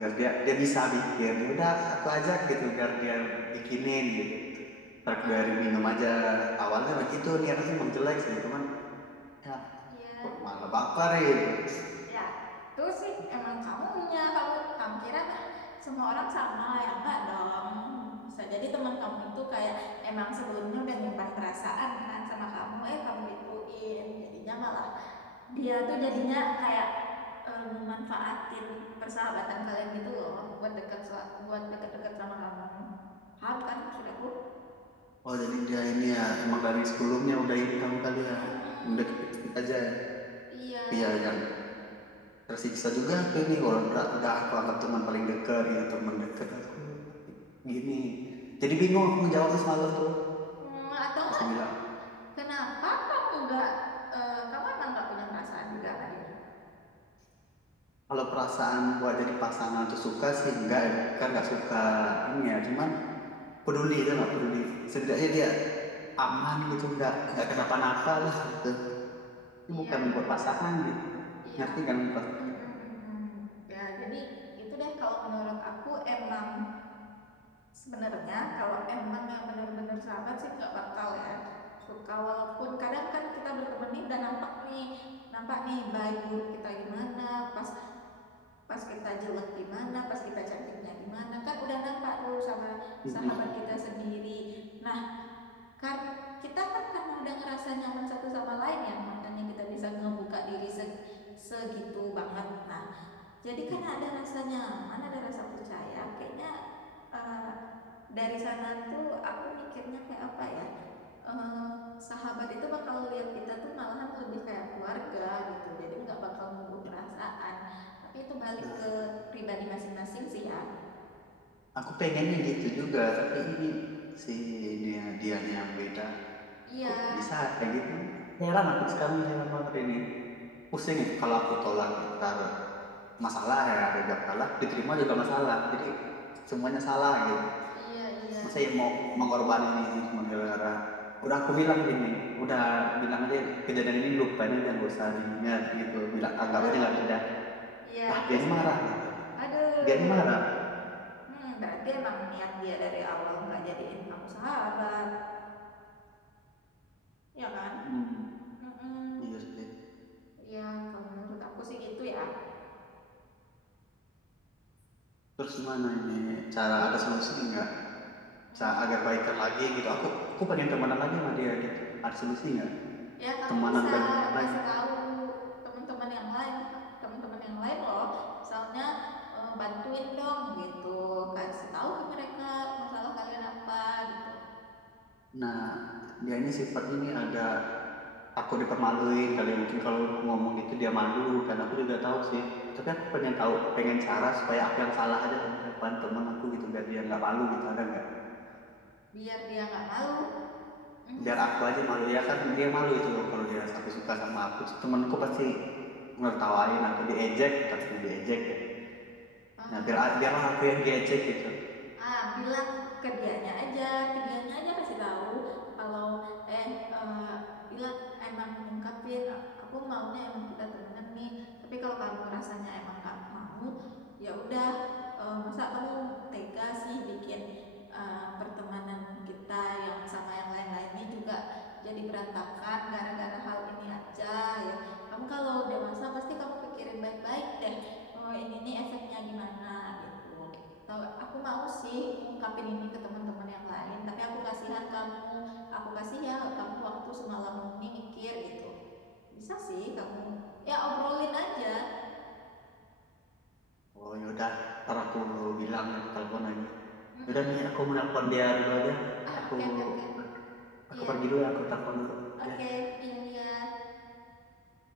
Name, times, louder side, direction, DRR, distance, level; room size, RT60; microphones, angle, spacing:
voice 1, 0.0-4.4 5.1-8.7 9.4-9.6 10.2-11.8 35.2-38.5 38.8-39.1 39.5-39.9 40.9-41.4 42.5-47.0 47.6-48.2 48.6-50.2 51.4-51.7 58.1-62.9 63.7-65.6 66.2-68.8 69.7-71.2 71.6-72.2 93.0-93.4 103.7-103.8 118.6-118.8 121.7-123.8 124.2-126.2 127.1-128.1 128.4-130.0 130.7-132.5 133.2-135.9 136.5-137.7 138.4-140.8 141.2-147.3 148.1-149.1 149.8-150.4 157.8-158.2 159.2-159.6 165.4-167.7 168.5-171.7 172.0-172.7 173.5-174.0 174.3-174.6 185.3-185.8 186.2-187.6 188.4-192.5 192.7-198.0 201.2-204.5 204.8-205.6 206.2-208.6 209.7-211.5 253.9-254.6 254.9-256.7 257.3-259.9 261.0-262.2 262.5-262.6, left 1 dB, 20° left, -3 dB, 2.6 m, -30 dB
voice 2, 5.0-5.6 9.9-10.4 12.1-12.3 12.8-25.2 25.5-27.1 27.4-32.9 33.4-34.3 38.3-39.3 40.5-41.1 50.6-51.5 52.4-53.8 54.1-56.3 66.3-66.8 69.7-70.6 71.4-71.8 72.4-73.4 73.7-76.6 77.9-81.4 81.9-85.0 85.3-87.9 88.7-92.9 93.1-95.0 95.8-96.1 96.4-101.2 101.5-103.0 103.4-106.6 107.1-107.5 108.1-110.7 111.2-111.8 112.1-117.9 118.1-120.7 126.7-127.3 137.7-138.6 140.4-140.5 146.4-146.9 147.8-148.8 149.4-150.2 151.3-155.1 157.3-157.8 158.6-159.3 160.4-162.3 168.5-168.9 173.2-175.4 175.6-176.7 177.0-178.2 178.5-184.4 199.1-200.3 201.1-201.5 209.6-210.0 212.0-217.4 217.7-223.9 224.2-224.8 225.1-227.5 227.9-240.5 240.9-248.7 249.3-250.3 250.6-251.9 257.1-257.6 259.3-260.1 260.9-261.2 262.4-263.7, left 1 dB, 60° left, -2 dB, 4.0 m, -36 dB
29.0 x 28.0 x 4.9 m, 2.5 s
head